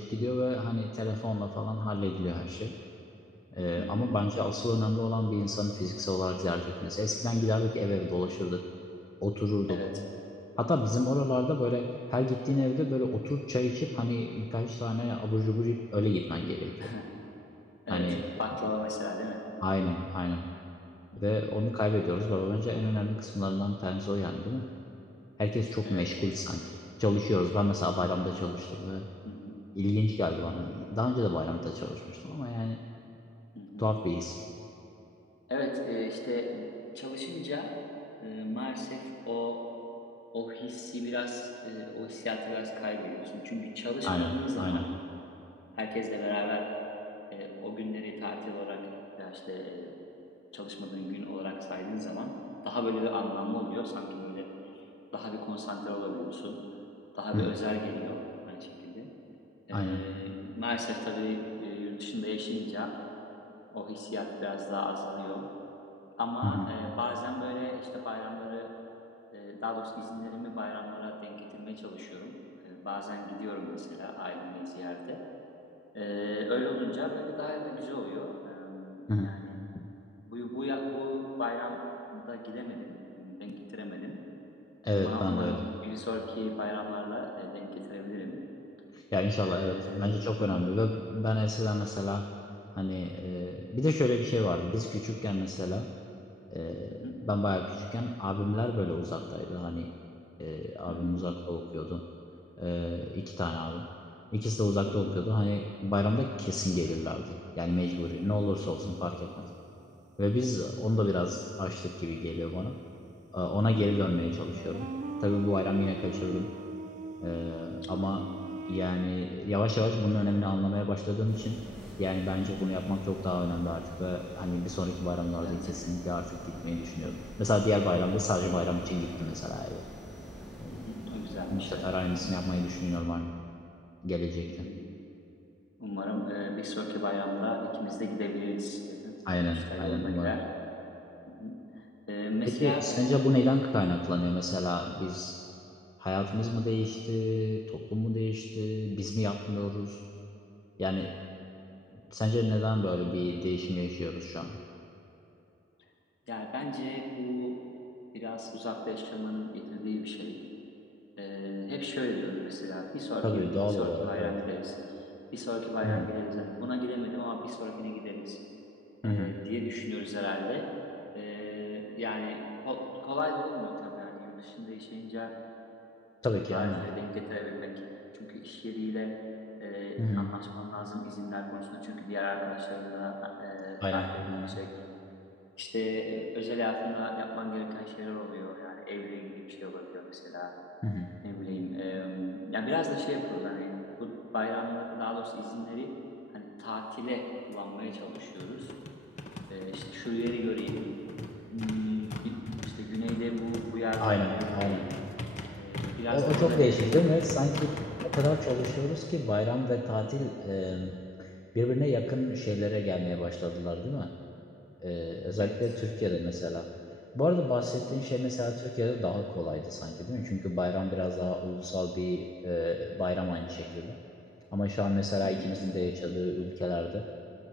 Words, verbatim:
Etkiliyor ve, hani, telefonla falan hallediliyor her şey. Eee, ama bence asıl önemli olan bir insanın fiziksel olarak ziyaret etmesi. Eskiden giderdik, ev ev dolaşırdık, otururduk. Evet. Hatta bizim oralarda, böyle, her gittiğin evde, böyle, oturup çay içip, hani, birkaç tane abur cubur yiyip öyle gitmen gerekiyor. Evet, Hani baklava mesela, değil mi? Aynen, aynen ve onu kaybediyoruz ve bence en önemli kısımlarından bir tanesi o yani, değil mi? Herkes çok Evet. meşgul sanki. Çalışıyoruz. Ben mesela bayramda çalıştım ve Hı hı. ilginç geldi bana. Daha önce de bayramda çalışmıştım ama yani Hı hı. tuhaf bir his. Evet, eee, işte, çalışınca, eee, maalesef o o hissi biraz, eee, o hissiyatı biraz kaybediyorsun. Çünkü Aynen, çalışmadığın zaman aynen. herkesle beraber, eee, o günleri tatil olarak veya, işte, eee, çalışmadığın gün olarak saydığın zaman daha böyle bir anlamlı oluyor. Sanki böyle daha bir konsantre olabiliyorsun. Daha bir Hı, özel geliyor aynı şekilde. aynen. Eee, maalesef tabii, eee, yurt dışında yaşayınca o hissiyat biraz daha azalıyor. Hı Ama, hı. eee, bazen, böyle, işte, bayramları, eee, daha doğrusu izinlerimi bayramlara denk getirmeye çalışıyorum. Eee, bazen gidiyorum mesela ailemi ziyarete. Eee, öyle olunca, böyle, daha da güzel oluyor. Emm, Hı hı. yani, bu bu ya bu bayramda gidemedim, ımm, denk getiremedim. Evet, Ama ben de öyle. umarım bir sonraki bayramlarda, eee, denk getirebilirim. Ya, inşallah evet. Bence Eee çok Hı hı. önemli ve ben eskiden mesela, hani, eee, bir de şöyle bir şey vardı. Biz küçükken mesela, eee, Hı hı. ben bayağı küçükken abimler böyle uzaktaydı. Hani, eee, Hı abim hı. uzakta okuyordu. Eee, iki tane abim. İkisi de uzakta okuyordu. Hani, bayramda kesin gelirlerdi. Yani mecburi. Ne olursa olsun fark etmez. Ve biz onu da biraz aştık gibi geliyor bana. Aaa, ona geri dönmeye çalışıyorum. Tabii bu bayram yine kaçırdım. Eee, ama yani yavaş yavaş bunun önemini anlamaya başladığım için, yani Hı bence bunu hı. yapmak çok daha önemli artık ve, hani, bir sonraki bayramlarda Evet. kesinlikle artık gitmeyi düşünüyorum. Mesela diğer bayramda sadece bayram için gittim mesela eve. Hı hı. O Bu güzelmiş, sefer evet. aynısını yapmayı düşünüyorum aynen, gelecekte. Umarım, eee, bir sonraki bayramda ikimiz de gidebiliriz. Eee, tüm Aynen, işler aynen yolunda umarım. gider. Hı hı. Eee, Peki mesela, sence bu eee neyden kaynaklanıyor? Mesela biz hayatımız mı değişti, toplum mu değişti, biz mi yapmıyoruz? Yani sence neden böyle bir değişim yaşıyoruz şu an? yani, bence bu biraz uzakta yaşamanın getirdiği bir şey. Eee, hep şöyle diyoruz mesela, "Bir sonraki Tabii, bir doğal sonraki olarak bayram evet. gideriz, bir sonraki Hı bayram hı. gideriz." Hani, buna gidemedim ama bir sonrakine gideriz, Hı hı. eee, diye düşünüyoruz herhâlde. Eee, yani, ko kolay da olmuyor tabii, hani, yurt dışında yaşayınca Tabii bu ki, aynen. tarihleri denk getirebilmek. Çünkü iş yeriyle, eee, Hı hı. anlaşman lazım izinler konusunda çünkü diğer arkadaşlarını da, a eee, Aynen, dâhil aynen. edilecek. İşte, eee, özel hayatında yapman gereken şeyler oluyor. Yani, evle ilgili bir şey olabiliyor mesela. Hı hı. Ne bileyim, emm, ya, biraz da şey yapıyoruz, hani, bu bayramları, daha doğrusu izinleri, hani, tatile kullanmaya çalışıyoruz. Eee, işte, şu yeri göreyim, ımm, gü işte, güneyde bu bu yer var, Aynen, oraya aynen. gideyim. Eee, O biraz o da çok böyle değişik değil mi? Sanki o kadar çalışıyoruz ki bayram ve tatil, emm, birbirine yakın şeylere gelmeye başladılar, değil mi? Eee, özellikle Evet. Türkiye'de mesela. Bu arada Hı bahsettiğin hı. şey mesela Türkiye'de daha kolaydı sanki, değil mi? Çünkü bayram biraz daha ulusal bir, eee, bayram aynı şekilde. Ama şu an mesela Hı hı. ikimizin de yaşadığı ülkelerde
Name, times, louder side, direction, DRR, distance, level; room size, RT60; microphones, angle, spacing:
voice 1, 0.0-2.7 3.5-8.6 9.2-9.8 10.6-16.9 17.9-18.2 19.6-20.5 21.2-24.6 25.4-29.1 29.8-32.8 33.8-34.4 44.0-44.8 57.3-57.5 59.7-60.0 66.4-66.7 79.1-79.3 79.7-79.8 84.8-85.6 88.9-92.3 92.7-95.9 96.5-99.9 100.4-102.0 102.6-103.8 104.3-109.5 110.2-112.7 113.3-114.9 115.2-116.5 117.2-118.2 118.7-121.6 122.0-129.8 130.6-130.8 131.5-133.3 134.0-134.4 139.3-140.3 142.4-145.3 146.0-150.0 150.8-151.1 152.1-154.6 163.2-164.3 165.8-166.1 169.0-169.3 176.2-176.8 180.0-180.3 183.8-184.6 190.8-191.1 204.0-204.8 205.4-205.6 206.1-207.7 208.0-210.9 211.2-214.1 214.8-216.6 217.1-224.0 224.5-227.0, left 2 dB, 20° left, 5 dB, 0.4 m, -30 dB
voice 2, 3.8-4.2 9.7-10.0 16.8-17.1 17.9-19.4 21.1-21.4 25.8-26.1 29.2-29.6 30.6-30.8 33.5-33.9 35.5-36.7 36.9-37.7 38.2-39.6 40.3-44.9 45.7-46.7 47.3-48.9 49.2-49.9 50.5-52.4 52.6-54.5 55.1-56.6 57.1-59.1 59.7-62.9 63.7-65.5 66.2-68.7 69.3-72.4 72.6-75.2 75.9-79.6 80.3-81.8 82.1-84.2 84.9-88.4 89.4-90.1 90.4-90.6 96.9-97.2 100.9-101.3 104.9-105.1 108.6-108.7 117.8-118.3 122.2-122.5 125.4-125.7 130.7-131.9 132.2-132.3 134.5-134.8 135.8-139.1 139.5-140.4 141.3-143.1 156.3-157.6 158.1-160.4 161.2-165.0 165.3-168.4 169.0-170.7 171.1-175.3 176.5-177.7 178.2-179.2 179.6-184.2 184.6-184.7 185.6-190.5 191.2-193.7 194.0-195.9 196.3-198.7 199.5-200.9 201.5-204.9 205.6-207.2 207.8-207.9 210.0-210.3 215.4-215.6 217.9-218.0 225.2-225.5, left 2 dB, 70° left, 3 dB, 0.9 m, -35 dB
sound 1, 107.7-110.2 110.6-110.9 113.5-113.6 114.2-119.1, right 2 dB, 45° right, 0.4 m, -41 dB
sound 2, 121.3-133.0, equal, ahead, 2.2 m, -45 dB
sound 3, 196.7-196.8 197.1-197.2 198.0-208.7, left 2 dB, 40° left, 0.8 m, -39 dB
18.5 x 6.5 x 6.1 m, 3.0 s
head